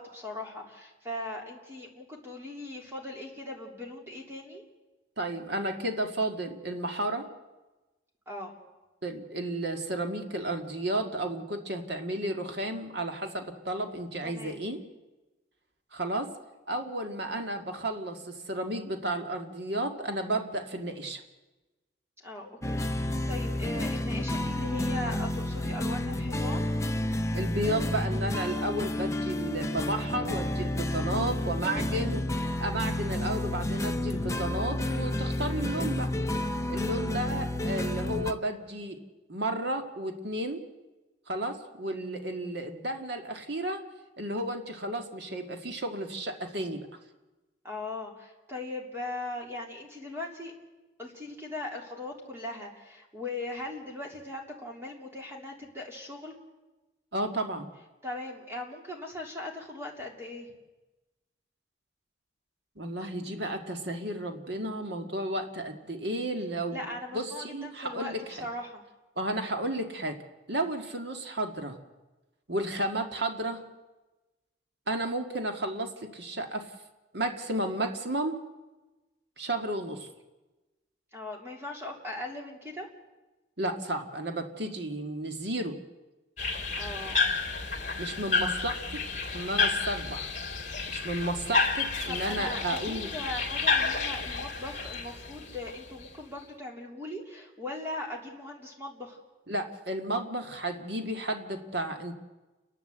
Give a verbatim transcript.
بصراحة، فأنتِ ممكن تقولي لي فاضل إيه كده ب بنود إيه تاني؟ طيب أنا كده فاضل المحارة آه. ال السيراميك الأرضيات أو إن كنتِ هتعملي رخام على حسب الطلب أنتِ عايزة تمام. إيه، خلاص؟ أول ما أنا باخلّص السيراميك بتاع الأرضيات أنا بابدأ في النقاشة. آه، أوكي. طيب آآ النقاشة دي اللي هي تقصدي ألوان الحيطان؟ البياض بقى إن أنا الأول بادّي ال بامحّر وأدّي البطانات وأمعجن، أمعجن الأول وبعدين أدّي البطانات وتختاري اللون بقى. اللون ده اللي هو بادّي مرّة واتنين خلاص، وال ال الدهنة الأخيرة اللي هو أنتِ خلاص مش هيبقى في شغل في الشقة تاني بقى. آه، طيب يعني أنتِ دلوقتي قُلتِ لي كده الخطوات كلّها، وهل دلوقتي أنتِ عندِك عُمّال متاحة إنها تبدأ الشغل؟ آه طبعًا. تمام، يعني ممكن مثلًا الشقة تاخد وقت قد إيه؟ والله دي بقى تساهيل ربنا، موضوع وقت قد إيه لأ، لو أنا مزنوقة جدًا بُصّي في هاقول الوقت لِك حاجة، بصراحة. ما هو أنا هاقول لِك حاجة، لو الفلوس حاضرة والخامات حاضرة، أنا ممكن أخلّص لِك الشقة في maximum maximum شهر ونُص. آه، ما ينفعش أك أقل من كده؟ لأ صعب، أنا بابتدي من الزيرو. آه. مش من مصلحتِك إن أنا أستربع، مش من مصلحتِك طب إن أنا أنا أقول في حاجة مهمة المطبخ المفروض أنتم ممكن برضه تعملوه لي والّا أجيب مهندس مطبخ؟ لأ، المطبخ هتجيبي حد بتاع إن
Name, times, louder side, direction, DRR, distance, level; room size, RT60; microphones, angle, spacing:
voice 1, 0.0-4.6 8.3-8.6 14.2-14.6 22.2-22.8 23.3-26.7 47.6-50.5 51.0-56.3 58.0-60.5 66.7-68.8 81.1-82.9 86.8-87.2 92.0-99.2, left 2 dB, 15° right, 0 dB, 3.1 m, -39 dB
voice 2, 5.2-7.3 9.0-14.8 15.9-16.3 16.7-21.2 27.3-32.3 32.6-36.1 36.7-39.0 39.3-40.6 41.3-43.8 44.2-46.9 57.1-57.7 62.8-66.8 67.1-68.2 69.2-70.2 70.5-71.8 72.5-73.6 74.9-76.7 77.1-78.4 79.4-80.1 83.6-85.8 88.0-89.0 89.3-90.3 90.9-93.1 99.5-102.2, right 1 dB, 55° right, 5 dB, 1.9 m, -32 dB
sound 1, 22.6-38.3, left 1 dB, 15° left, 0.7 m, -30 dB
sound 2, 86.4-96.1, left 4 dB, 40° left, 2.7 m, -30 dB
30.0 x 11.0 x 7.9 m, 1.1 s
head